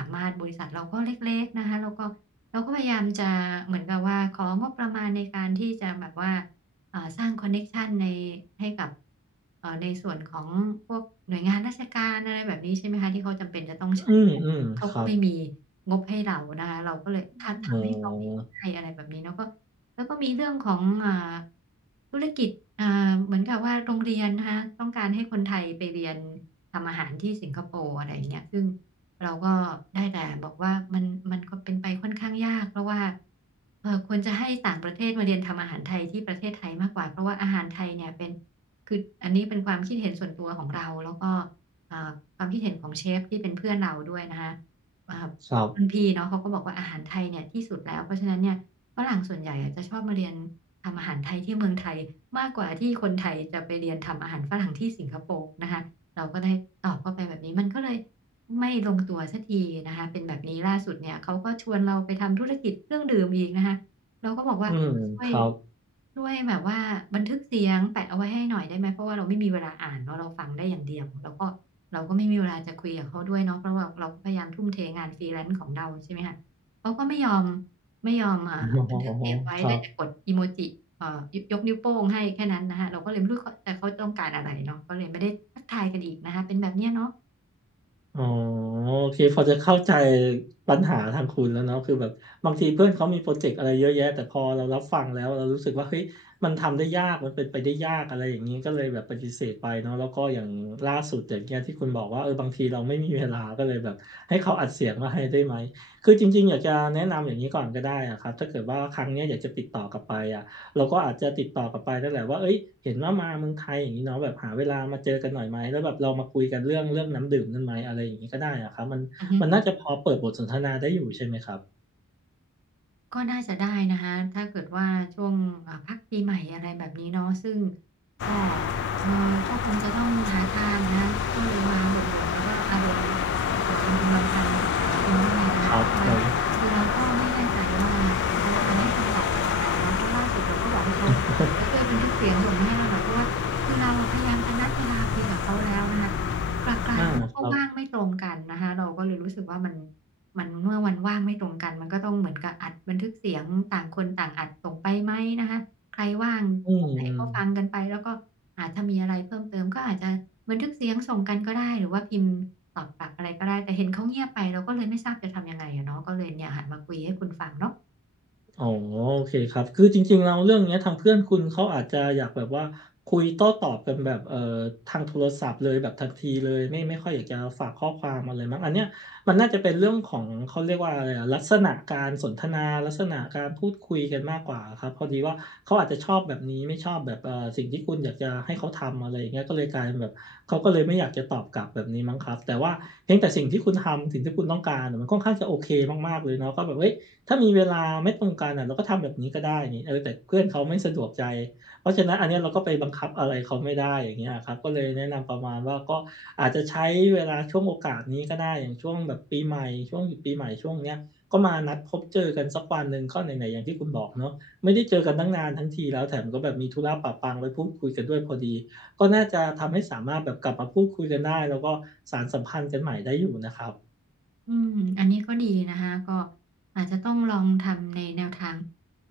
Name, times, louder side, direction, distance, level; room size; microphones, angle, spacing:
voice 1, 0.0-2.1 2.5-6.4 6.9-8.9 9.6-11.0 11.3-14.0 14.8-15.5 15.9-18.1 18.5-19.5 20.0-21.4 22.1-22.5 22.8-26.4 26.7-28.7 29.2-33.1 33.8-38.4 38.9-41.5 41.9-42.1 42.4-44.5 45.1-45.3 45.8-48.6 49.0-50.5 50.8-52.0 52.3-55.8 56.2-56.6 56.8-58.0 58.5-63.8 64.2-64.7 65.2-65.4 66.2-71.5 71.9-76.3 76.8-77.6 78.0-78.8 79.2-80.7 81.0-85.3 85.7-87.1 119.2-119.4 123.1-127.7 128.2-128.7 129.0-133.2 133.7-136.2 136.6-141.1 141.6-143.3 143.6-146.1 146.6-149.9 150.3-155.6 156.0-156.6 157.0-158.2 158.6-160.2 160.5-162.4 162.8-167.7 224.5-226.3 226.7-228.6, right 4 dB, 90° right, 0.7 m, -28 dB
voice 2, 14.0-15.1 17.4-18.4 45.5-45.7 64.7-65.5 78.6-79.8 88.1-109.4 109.7-112.6 112.8-121.6 135.6-136.3 141.1-141.5 146.9-147.5 156.7-157.4 168.6-196.9 197.3-211.0 211.3-221.8 222.1-223.7, right 1 dB, 15° right, 0.5 m, -25 dB
sound 1, 128.2-147.2, left 6 dB, 55° left, 0.3 m, -26 dB
4.3 x 2.8 x 2.7 m
head